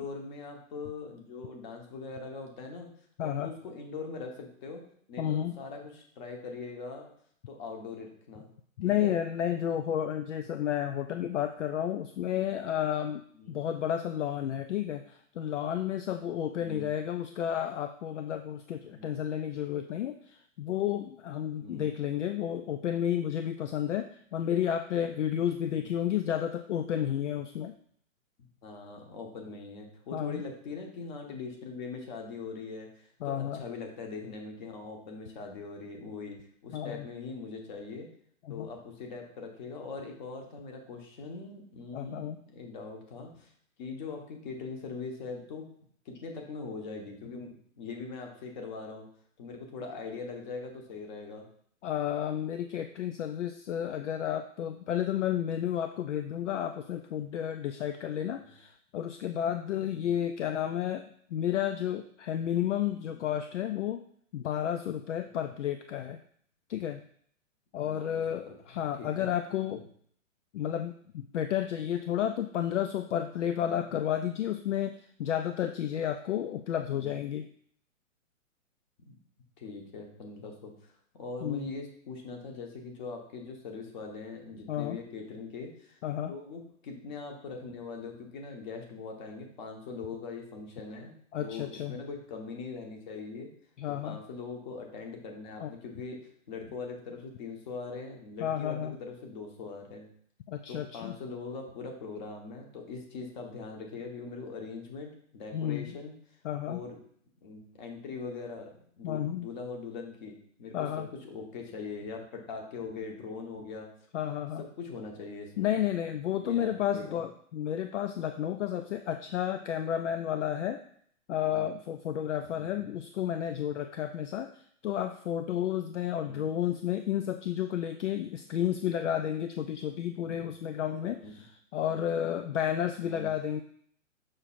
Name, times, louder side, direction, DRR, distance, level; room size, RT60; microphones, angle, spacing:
voice 1, 0.0-2.9 3.2-4.8 5.1-7.1 7.5-8.5 8.8-9.2 13.3-13.6 16.6-16.9 18.9-19.1 21.6-21.9 25.7-25.9 28.6-38.1 38.5-43.5 43.8-45.7 46.0-49.1 49.4-51.5 58.4-58.5 59.9-60.1 63.1-63.2 67.8-68.6 69.0-69.3 79.1-79.2 79.6-86.0 86.3-93.5 94.0-96.2 96.5-100.1 100.7-106.1 106.7-107.0 107.4-108.7 109.0-113.9 114.6-115.7 116.4-117.2 121.5-121.7 122.5-122.9 126.3-126.4 130.2-130.4 131.9-132.0 133.0-133.3, left 4 dB, 35° left, 2 dB, 1.2 m, -41 dB
voice 2, 3.2-3.5 5.2-5.6 8.8-27.7 30.1-30.4 33.2-33.6 36.7-37.0 38.5-38.7 41.9-42.4 51.8-61.0 61.3-64.0 64.3-66.2 66.7-67.0 67.7-69.9 70.5-77.5 81.4-81.7 84.7-85.0 86.0-86.3 91.3-92.0 93.8-94.2 95.6-95.7 98.4-99.0 100.5-101.2 105.5-105.9 106.4-106.8 109.0-109.5 110.7-111.1 114.1-114.6 115.6-120.8 121.3-124.5 124.8-131.5 131.7-133.6, left 10 dB, 60° left, 7 dB, 0.5 m, -31 dB
6.5 x 5.8 x 2.5 m, 0.62 s
hypercardioid pair, 155°, 40 cm